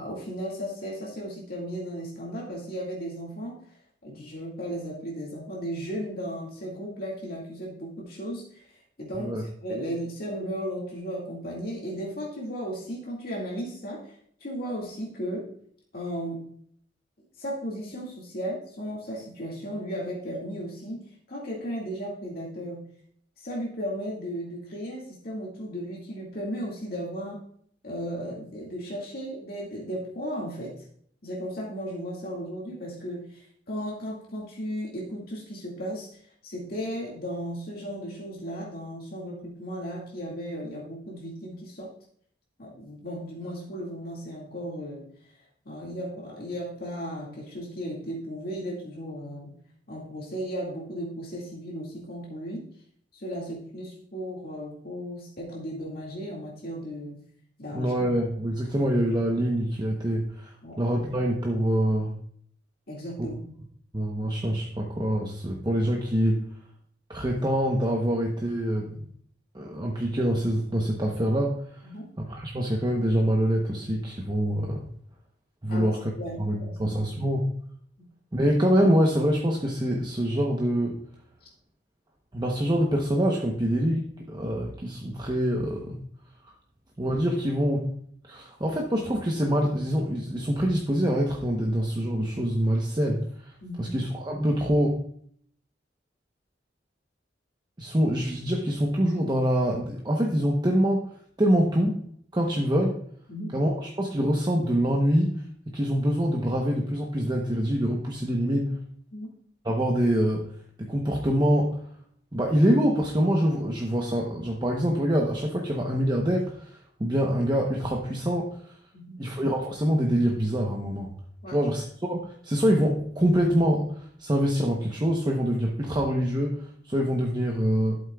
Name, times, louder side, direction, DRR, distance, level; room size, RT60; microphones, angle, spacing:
voice 1, 0.0-3.6 4.0-8.6 9.0-15.5 15.9-16.4 17.4-22.8 23.4-27.4 27.8-30.7 31.2-36.1 36.4-41.9 42.6-45.1 45.7-49.5 49.9-52.7 53.1-57.2 57.6-57.9 60.6-60.8 62.9-63.4 71.8-72.1 75.7-77.1 93.6-94.0 103.3-103.5 109.1-109.3 118.9-119.3 121.4-121.6, equal, 55° left, -3 dB, 2.1 m, -35 dB
voice 2, 57.7-62.1 63.9-66.4 67.1-68.9 69.5-71.8 72.2-74.9 75.6-76.0 76.4-77.5 78.3-81.0 82.3-86.0 87.0-87.9 88.3-93.5 93.8-95.0 97.8-101.1 101.4-102.0 102.3-103.0 103.5-108.7 109.6-110.4 110.8-111.8 112.3-118.5 119.2-121.1 121.5-128.0, equal, 25° right, 0 dB, 0.9 m, -25 dB
12.0 x 8.0 x 2.3 m, 0.62 s
head